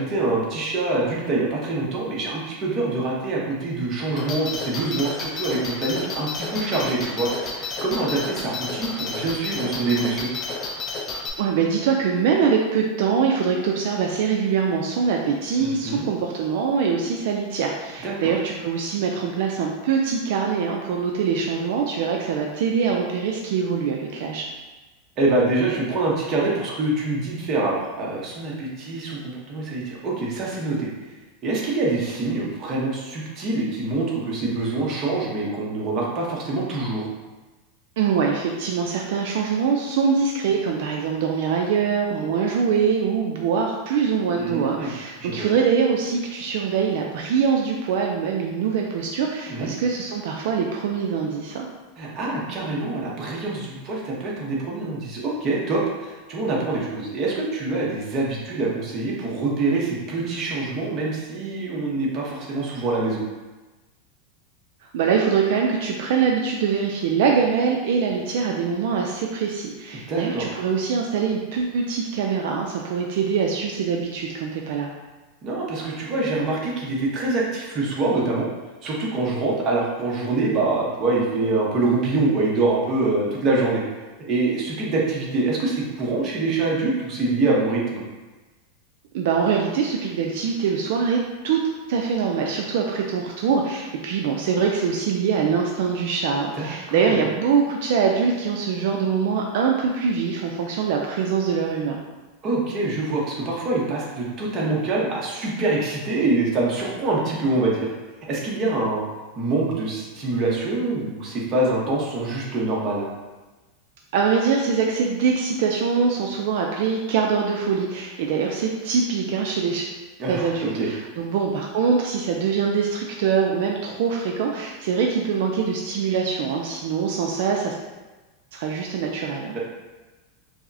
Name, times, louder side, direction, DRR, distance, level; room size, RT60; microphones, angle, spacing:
voice 1, 0.0-10.3 15.6-16.1 18.0-18.3 25.2-30.9 31.4-37.1 44.4-44.9 45.2-45.5 49.5-49.7 52.0-63.2 70.1-70.5 75.4-78.5 78.8-83.8 84.3-88.0 96.5-97.3 102.4-107.9 108.3-109.0 109.4-113.1 120.2-120.9 129.5-129.6, right 2 dB, 30° right, -3 dB, 0.8 m, -25 dB
sound 1, 4.2-11.3, left 3 dB, 25° left, 0.5 m, -31 dB
voice 2, 11.4-24.5 38.0-51.7 64.9-74.9 89.1-91.6 91.9-102.0 114.1-119.8 120.3-127.7 128.5-129.5, right 6 dB, 65° right, 1 dB, 0.3 m, -23 dB
4.7 x 2.0 x 2.6 m, 1.2 s
supercardioid pair, 155°, 0 cm